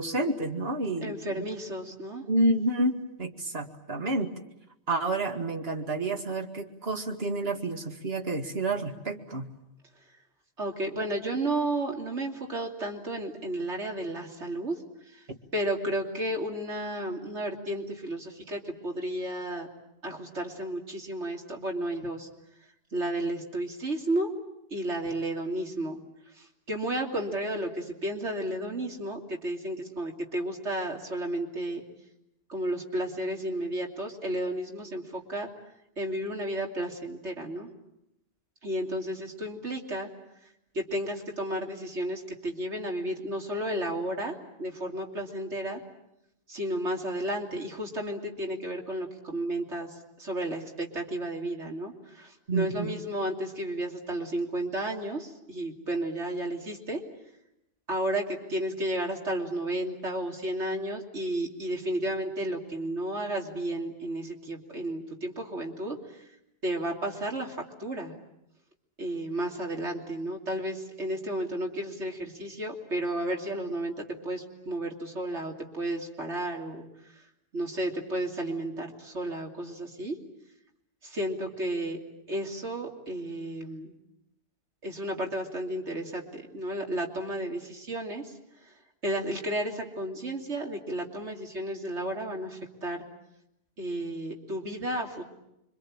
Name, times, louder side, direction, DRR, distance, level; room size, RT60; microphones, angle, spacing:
voice 1, 0.0-1.5 2.3-4.3 4.9-9.5 52.5-52.9, right 2 dB, 60° right, 4 dB, 2.4 m, -29 dB
voice 2, 1.0-2.3 10.6-14.8 15.1-15.2 15.5-19.7 20.0-22.3 22.9-24.3 24.7-26.0 26.4-31.8 32.5-35.5 36.0-37.7 38.6-40.1 40.7-45.8 46.5-57.0 57.9-66.0 66.6-68.1 69.0-76.8 77.5-80.2 81.0-82.0 82.3-83.9 84.8-88.3 89.0-93.0 93.8-95.3, right 1 dB, 90° right, 1 dB, 3.3 m, -32 dB
26.5 x 24.5 x 8.9 m, 0.86 s
omnidirectional pair, 1.1 m